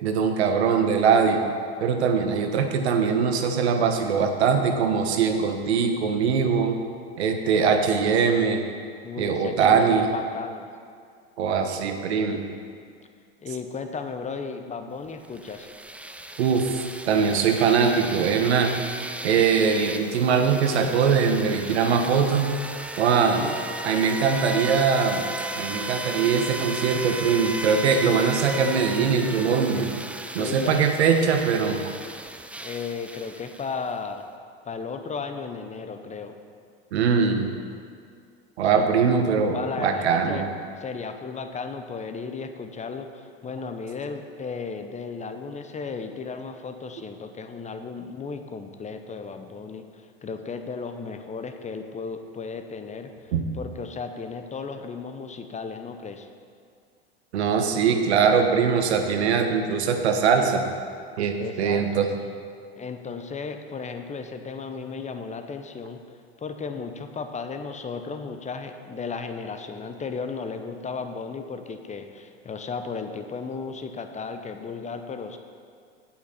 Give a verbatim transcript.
de Don Cabrón, de Eladio, pero también hay otras que también nos se las vaciló bastante, como Cien Contigo, Conmigo, este, H y M, Uy, eh, ese tema es Otani, bacano. o así, primo. Y cuéntame, bro, ¿y Bad Bunny escuchas? Uf, también soy fanático. Es una, eh, el último álbum que sacó de, de Me Tira Más Fotos. Wow, a mí me encantaría, a mí me encantaría ese concierto, primo. Creo que lo van a sacar en Medellín, en Colombia. No sé para qué fecha, pero Eh, creo que es para el otro año en enero, creo. mmm, wow, primo, pero Bueno, la verdad que bacano. se- sería full bacano poder ir y escucharlo. Bueno, a mí del, de- del álbum ese de tirar más fotos, siento que es un álbum muy completo de Bad Bunny. Creo que es de los mejores que él puede, puede tener, porque, o sea, tiene todos los ritmos musicales, ¿no crees? No, sí, claro, primo, o sea, tiene incluso hasta salsa. Este, Exacto. entonces, Entonces, por ejemplo, ese tema a mí me llamó la atención porque muchos papás de nosotros, muchas de la generación anterior no les gustaba Bad Bunny porque que, o sea, por el tipo de música tal, que es vulgar, pero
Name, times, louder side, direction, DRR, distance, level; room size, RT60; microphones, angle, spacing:
voice 1, 0.0-1.4 1.8-6.8 7.2-8.6 9.2-10.1 11.4-12.4 16.4-18.8 19.2-22.5 23.0-23.4 23.8-25.2 25.6-29.9 30.3-31.9 36.9-37.5 38.6-40.5 53.3-53.4 57.3-60.7 61.2-62.1, right 6 dB, 80° right, 5 dB, 1.1 m, -22 dB
voice 2, 9.0-10.7 13.4-15.7 23.2-23.6 30.3-30.9 32.6-34.2 34.7-36.3 38.6-39.1 39.5-40.4 40.8-49.9 50.2-56.3 61.4-62.0 62.8-66.0 66.4-75.4, left 5 dB, 20° left, 6 dB, 0.8 m, -35 dB
sound 1, 15.2-33.9, right 1 dB, 5° right, 0.4 m, -35 dB
17.0 x 5.8 x 4.3 m, 2.2 s
hypercardioid pair, 85°, 33 cm